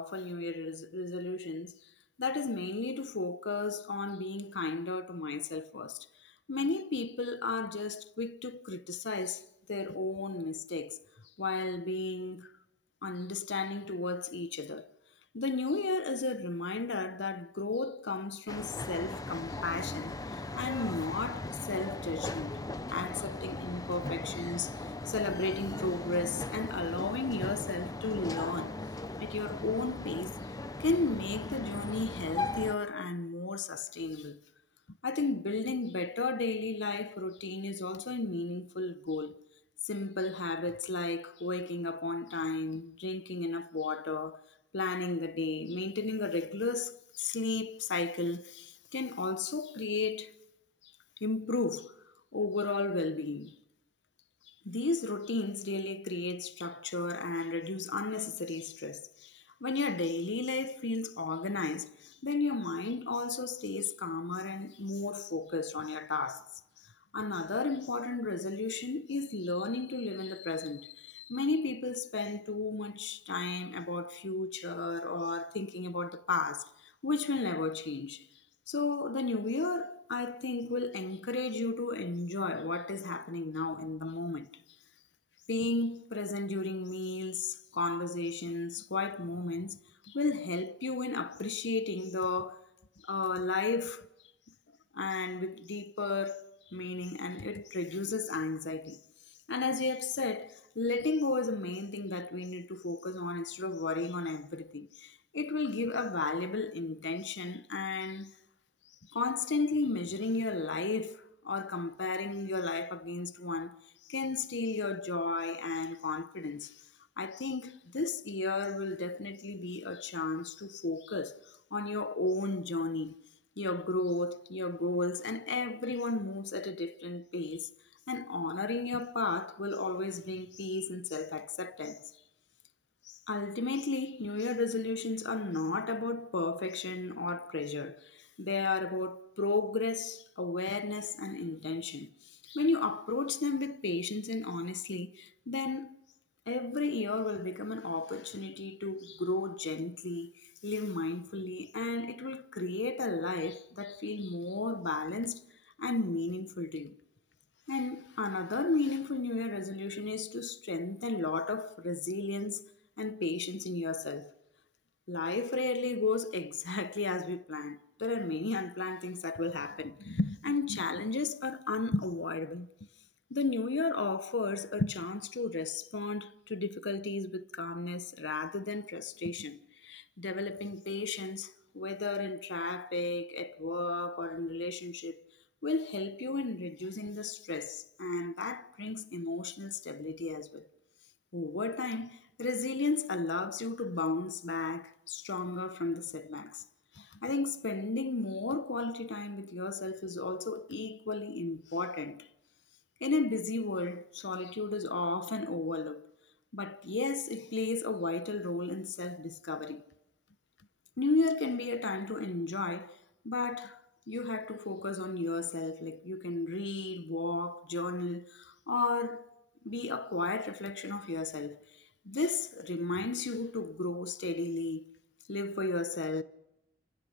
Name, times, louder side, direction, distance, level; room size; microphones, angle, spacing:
voice 1, 0.0-1.7 2.2-6.1 6.5-9.4 9.7-11.0 11.4-12.5 13.0-14.9 15.3-20.2 20.5-22.5 22.9-28.8 29.2-30.3 30.8-34.4 35.0-39.4 39.8-44.4 44.7-50.4 51.2-51.9 52.3-53.5 54.6-66.4 67.1-76.7 77.0-78.2 78.7-84.5 85.5-92.6 93.0-94.1 94.9-99.0 99.5-108.3 109.1-113.7 114.1-116.7 117.2-121.4 121.7-123.1 123.6-127.7 128.1-132.1 133.1-142.1 142.4-146.0 146.5-150.3 150.6-155.4 155.8-156.9 157.7-162.7 163.0-164.3 165.1-172.7 173.3-185.2 185.6-190.7 191.3-196.6 196.9-202.3 203.0-206.1 206.5-209.8 211.0-213.0 213.2-213.8 214.1-219.3 219.6-221.6 222.0-224.8 225.3-226.2, left 3 dB, 80° left, 0.9 m, -34 dB
sound 1, 18.5-32.7, left 2 dB, 20° left, 0.7 m, -38 dB
30.0 x 15.5 x 6.5 m
head